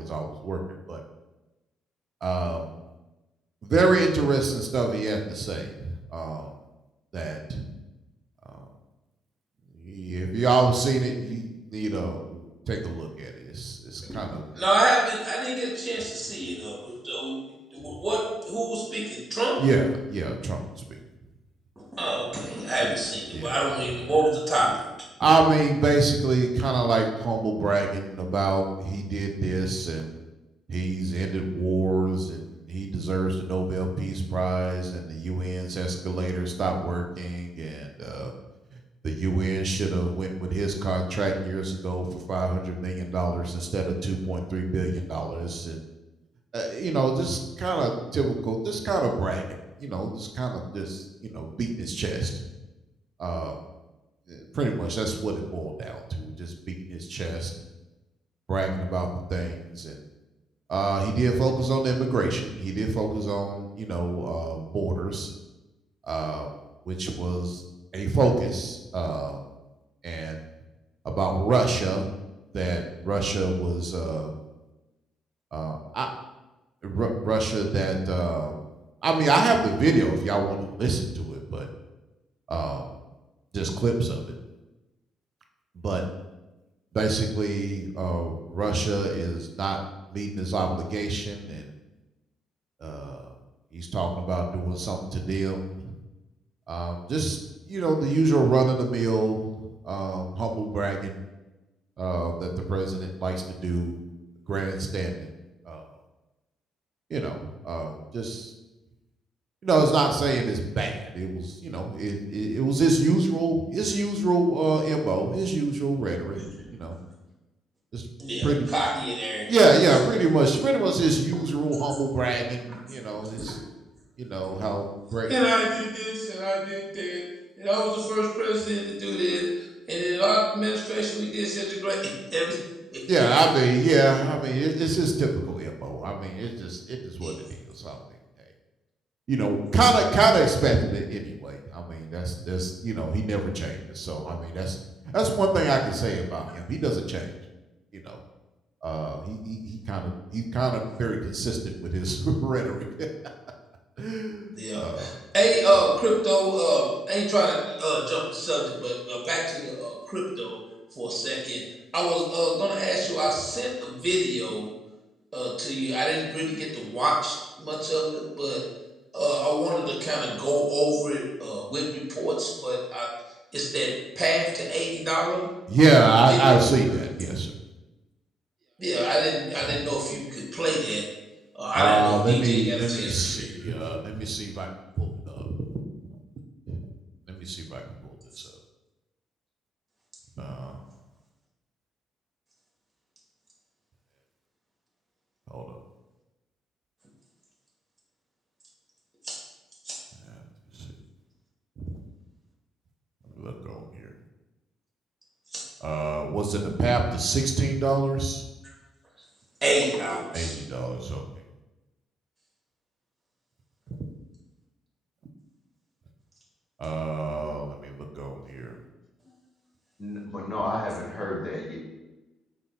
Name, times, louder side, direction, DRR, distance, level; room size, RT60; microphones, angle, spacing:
voice 1, 0.1-0.6 0.9-1.0 2.2-2.6 3.6-5.6 6.1-6.5 7.1-7.6 9.9-12.4 12.7-14.4 19.6-19.8 20.1-20.6 23.3-23.5 25.2-30.0 30.7-32.4 32.7-38.3 39.0-45.8 46.5-49.4 49.8-51.0 51.3-52.3 53.2-53.6 54.6-56.0 56.4-56.5 56.9-57.5 58.5-59.9 60.7-65.3 66.1-66.5 66.9-67.5 67.9-69.4 70.0-70.3 71.1-72.0 72.5-74.3 75.5-76.1 76.8-78.5 79.0-81.7 82.5-82.8 83.5-84.2 85.8-86.0 86.9-89.8 90.1-91.6 92.8-93.2 93.7-95.6 96.7-97.4 97.7-99.4 99.9-101.1 102.0-103.9 104.5-105.1 105.7-105.8 107.1-107.4 107.7-108.5 109.6-116.4 116.8-117.0 117.9-118.0 118.4-118.7 119.5-123.5 124.2-124.8 125.1-125.3 133.1-137.3 137.8-138.0 139.3-144.8 145.1-147.2 148.8-151.6 151.9-152.8 154.0-154.5 154.8-155.1 175.7-177.5 181.7-184.7 185.0-185.1 187.3-187.8 190.4-190.6 195.5-195.6 205.8-208.4 210.3-211.2 216.8-218.7, right 3 dB, 55° right, 4 dB, 0.6 m, -26 dB
voice 2, 14.5-17.4 17.7-19.6 21.8-24.7 118.2-119.5 119.9-120.0 122.7-123.6 124.4-124.7 125.3-127.2 127.6-132.6 132.9-133.0 137.2-137.4 150.9-151.0 154.5-160.6 160.9-161.6 161.9-164.7 165.3-168.6 169.1-173.1 173.5-175.5 176.0-176.7 178.8-181.0 181.5-183.5 199.2-199.4 199.8-200.0 205.5-205.6 209.6-210.6, right 1 dB, 25° right, -4 dB, 1.5 m, -27 dB
voice 3, 220.0-221.8, left 1 dB, 35° left, 0 dB, 1.2 m, -32 dB
5.5 x 3.7 x 2.4 m, 1.0 s
hypercardioid pair, 45°, 0 cm